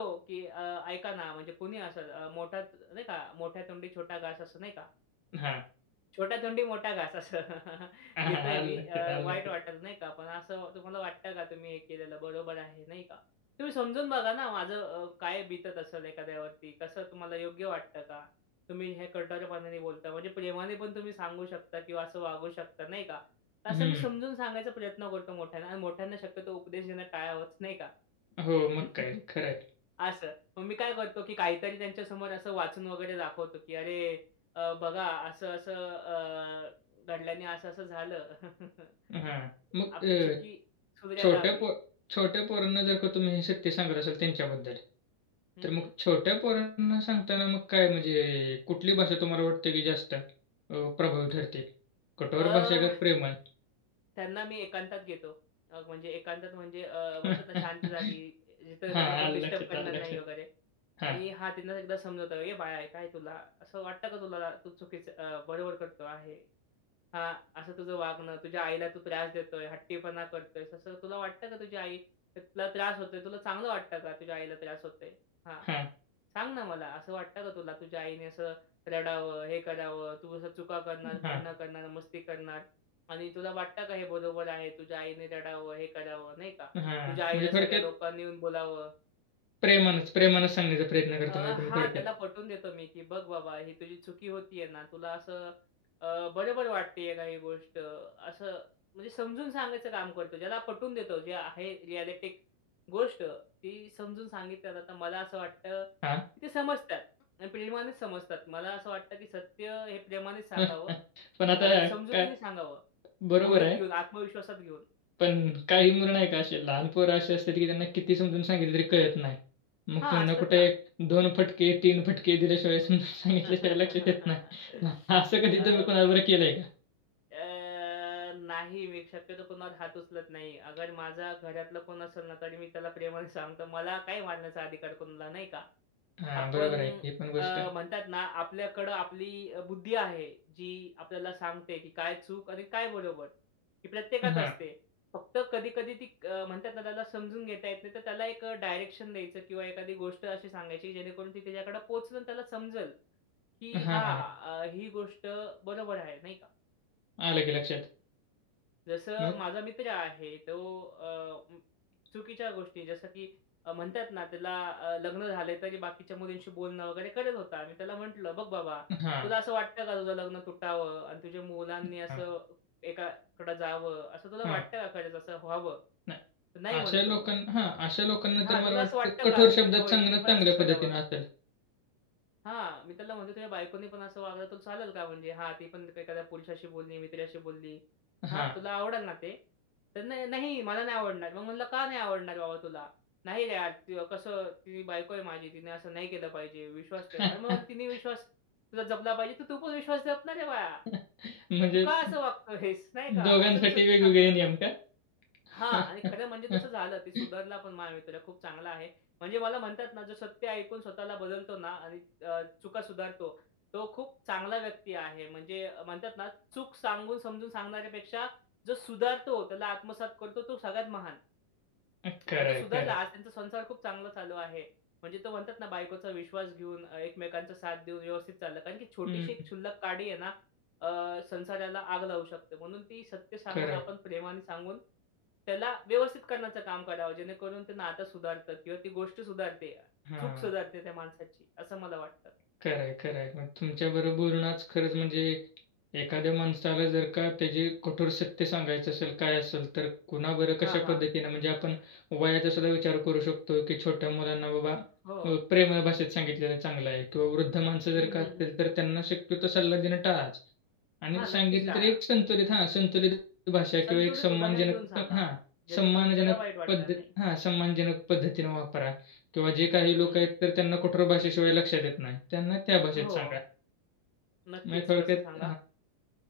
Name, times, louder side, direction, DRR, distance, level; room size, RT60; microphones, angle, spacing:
voice 1, 0.0-4.9 6.1-13.2 13.6-18.3 18.7-23.2 23.6-27.9 28.8-29.2 30.0-34.2 34.6-36.7 37.0-39.4 39.9-40.6 41.0-41.7 45.6-45.9 52.4-53.0 54.2-55.3 55.7-58.3 58.6-60.5 61.1-63.4 63.7-66.4 67.1-72.0 72.6-75.1 75.5-75.7 76.4-78.6 78.9-82.6 83.1-86.7 87.1-88.9 91.3-95.5 96.0-98.6 99.0-102.3 102.9-105.9 106.4-107.0 107.4-110.9 111.6-112.8 113.4-114.8 119.9-120.7 123.4-124.3 124.7-125.1 125.6-125.9 127.3-135.6 136.3-137.0 137.4-143.3 143.9-144.7 145.3-152.9 153.6-156.4 158.9-161.6 162.1-163.3 163.7-168.8 169.2-172.4 172.8-175.8 176.6-177.3 178.4-179.4 179.7-180.4 180.7-180.9 182.5-187.8 188.3-189.4 190.0-192.9 193.3-198.2 198.7-200.8 201.8-203.7 204.0-204.5 205.5-208.9 209.2-213.3 213.7-218.3 218.7-221.2 222.4-224.7 225.0-230.3 230.8-234.8 235.5-239.8 240.2-241.1 241.6-242.1 250.6-251.0 255.1-255.3 258.0-258.4 261.1-262.0 263.9-265.2 265.7-267.0 270.0-270.3 272.9-273.4 274.5-275.5, left 8 dB, 85° left, 4 dB, 2.2 m, -38 dB
voice 2, 8.2-8.8 9.1-9.3 23.7-24.0 28.4-29.5 39.1-40.4 41.2-41.7 42.1-44.8 45.6-50.2 50.7-51.6 52.2-53.4 57.2-57.6 58.0-58.1 58.9-59.8 61.0-61.2 75.6-75.9 81.2-81.4 86.7-87.8 89.6-91.9 106.0-106.2 110.6-110.7 111.4-112.3 113.2-113.8 115.2-119.4 119.9-120.7 121.0-126.7 136.2-136.9 137.2-137.6 144.2-144.5 153.7-154.2 157.2-157.8 159.2-159.3 169.0-169.3 172.1-172.2 174.4-174.6 176.1-176.2 176.7-178.9 179.2-181.2 188.2-188.5 197.1-197.6 201.2-201.9 203.1-204.7 205.5-205.8 206.5-206.6 207.2-207.3 222.0-222.9 229.1-229.3 233.6-233.8 240.1-240.4 242.6-245.4 245.9-254.8 255.2-260.3 261.0-263.2 263.5-265.4 265.7-266.3 266.7-266.8 267.2-273.4 274.6-275.6, left 7 dB, 70° left, 3 dB, 1.9 m, -28 dB
5.5 x 3.6 x 5.0 m, 0.36 s
omnidirectional pair, 3.7 m